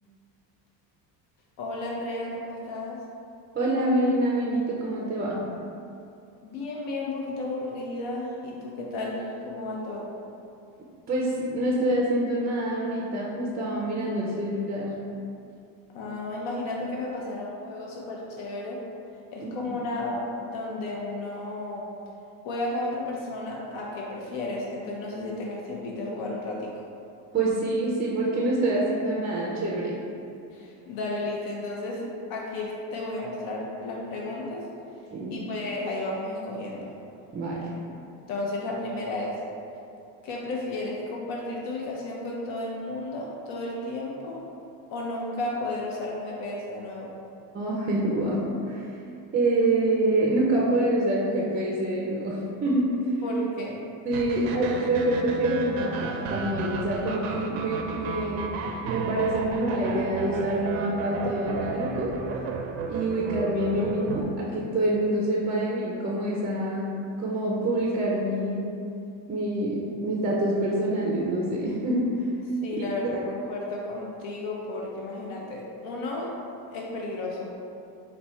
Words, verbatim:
Hola Andrea, ¿cómo estás? Hola Evelina, bien, ¿y tú cómo te va? Bien, bien, un poquito aburrida. ¿Y tú qué tal? ¿Cómo va todo? Pues no estoy haciendo nada ahorita, estaba mirando el celular. Ah, imagínate que me pasaron un juego súper chévere. Es como Ujú. una app donde uno juega con otra persona a qué prefieres. Entonces no sé si tengas tiempito de jugar un ratico. Pues sí, sí, porque no estoy haciendo nada chévere. Dale, listo. Entonces aquí es- te voy a mostrar las preguntas Sí, y pues ahí vamos escogiendo. vale. Entonces la primera es, ¿qué prefieres? ¿Compartir tu ubicación con todo el mundo todo el tiempo o nunca poder usar un G P S de nuevo? Ay, wow. Eh, nunca poder usar un G P S de nuevo. ¿Por qué? Sí, ay, creo que preferiría un mapa también, o sea, como que me, me, me parece mejor la idea de usar un mapa todo raro y ubicarme a mí mismo a que todo el mundo sepa de mí, como esa, como publicar mi, mi, mis datos personales, no sé. Sí, ¿Y la tú? verdad concuerdo contigo porque imagínate, uno es peligroso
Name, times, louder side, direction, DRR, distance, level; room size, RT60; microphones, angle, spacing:
voice 1, 1.6-3.0 6.4-10.1 15.9-18.8 19.3-21.9 22.4-26.7 30.5-34.7 35.3-36.9 38.3-39.4 40.2-44.4 44.9-47.1 53.2-53.8 72.6-76.3 76.7-77.5, left 2 dB, 80° left, -3 dB, 0.7 m, -33 dB
voice 2, 3.6-5.4 11.1-15.0 19.4-19.8 27.3-30.0 35.1-35.4 37.3-37.7 47.5-49.0 49.3-53.1 54.1-62.1 62.9-66.9 67.2-68.8 69.3-72.1 72.8-73.2, right 1 dB, 20° right, -4 dB, 0.3 m, -26 dB
sound 1, 54.1-64.2, right 5 dB, 85° right, 0.6 m, -34 dB
4.2 x 2.2 x 4.3 m, 2.6 s
cardioid pair, 125°, 48 cm